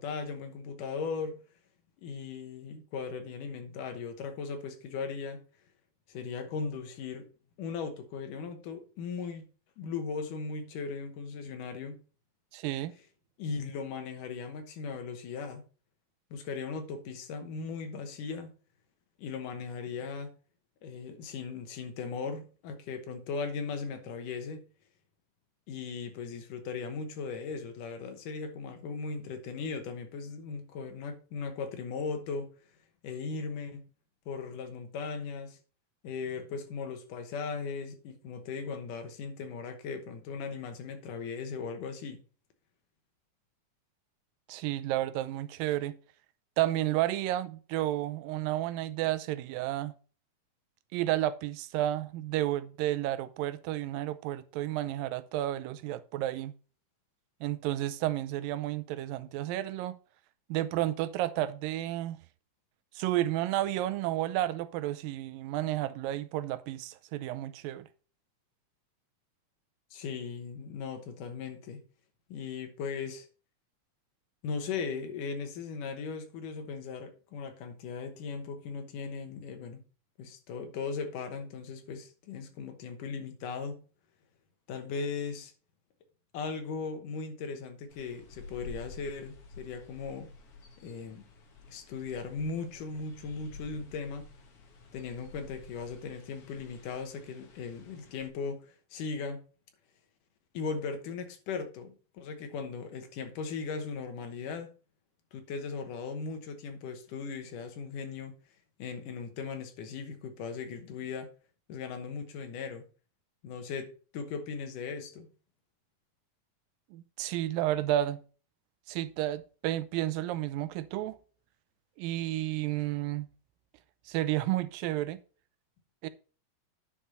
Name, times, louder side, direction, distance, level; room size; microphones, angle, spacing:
voice 1, 0.0-1.4 2.0-5.4 6.1-7.3 7.6-9.4 9.8-12.0 13.4-15.6 16.3-18.5 19.2-20.3 20.8-24.6 25.7-32.5 33.0-33.8 34.3-35.6 36.0-42.2 69.9-71.8 72.3-73.3 74.4-79.8 80.2-83.8 84.7-85.5 86.3-90.3 90.8-91.3 91.7-94.3 94.9-99.4 100.5-104.7 105.3-108.3 108.8-111.3 111.7-112.8 113.4-115.3, left 5 dB, 70° left, 2.6 m, -38 dB
voice 2, 12.5-12.9 44.5-46.0 46.6-49.9 50.9-56.5 57.4-60.0 60.5-62.2 62.9-67.9 116.9-118.2 118.9-121.2 122.0-123.3 124.1-125.2 126.0-126.1, right 14 dB, 85° right, 2.3 m, -31 dB
sound 1, 87.9-98.3, left 3 dB, 50° left, 2.1 m, -51 dB
9.9 x 5.4 x 4.3 m
omnidirectional pair, 4.0 m